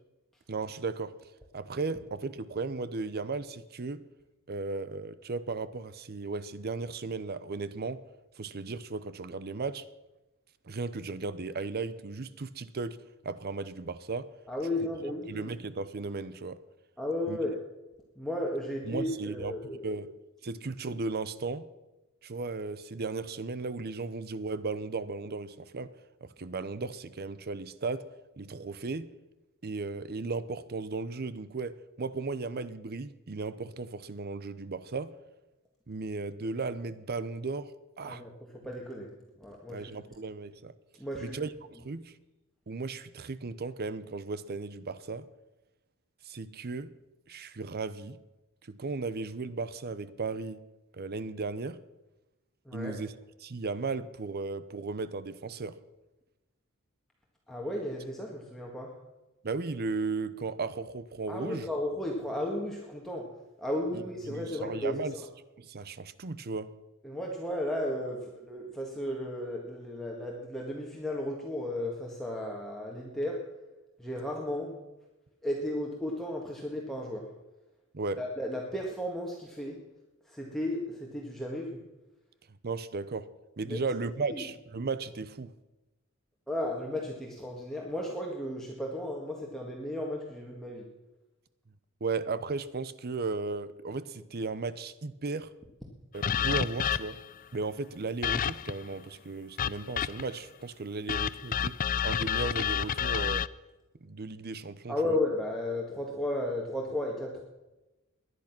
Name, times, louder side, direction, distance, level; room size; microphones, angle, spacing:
voice 1, 0.5-1.1 1.5-4.0 4.5-8.0 8.4-9.9 10.6-13.0 13.2-14.3 15.3-16.6 17.3-17.4 18.8-20.1 20.4-21.7 22.2-25.9 26.2-28.1 28.4-29.1 29.6-35.1 35.9-38.2 39.7-40.7 41.2-42.2 42.7-45.3 46.2-46.9 47.3-48.2 48.6-50.6 50.9-51.8 52.7-53.1 53.4-55.8 59.4-61.7 63.9-65.2 65.6-66.7 77.9-78.2 82.6-83.3 83.6-85.5 92.0-95.5 96.1-97.2 97.5-101.8 102.0-103.5 104.0-105.2, right 3 dB, 45° right, 0.7 m, -35 dB
voice 2, 14.5-15.5 17.0-17.6 18.2-19.9 38.1-38.3 38.6-39.1 39.4-39.9 41.0-41.4 52.7-53.0 57.5-58.9 61.3-63.3 63.6-65.2 67.0-73.4 74.0-74.8 75.4-77.2 78.2-79.8 80.3-81.8 83.6-83.8 84.3-84.4 86.5-90.9 104.9-107.4, left 1 dB, ahead, 1.8 m, -34 dB
sound 1, 96.2-97.3 98.2-98.8 99.6-100.4 101.1-103.5, left 8 dB, 40° left, 0.4 m, -30 dB
19.0 x 11.0 x 6.0 m
head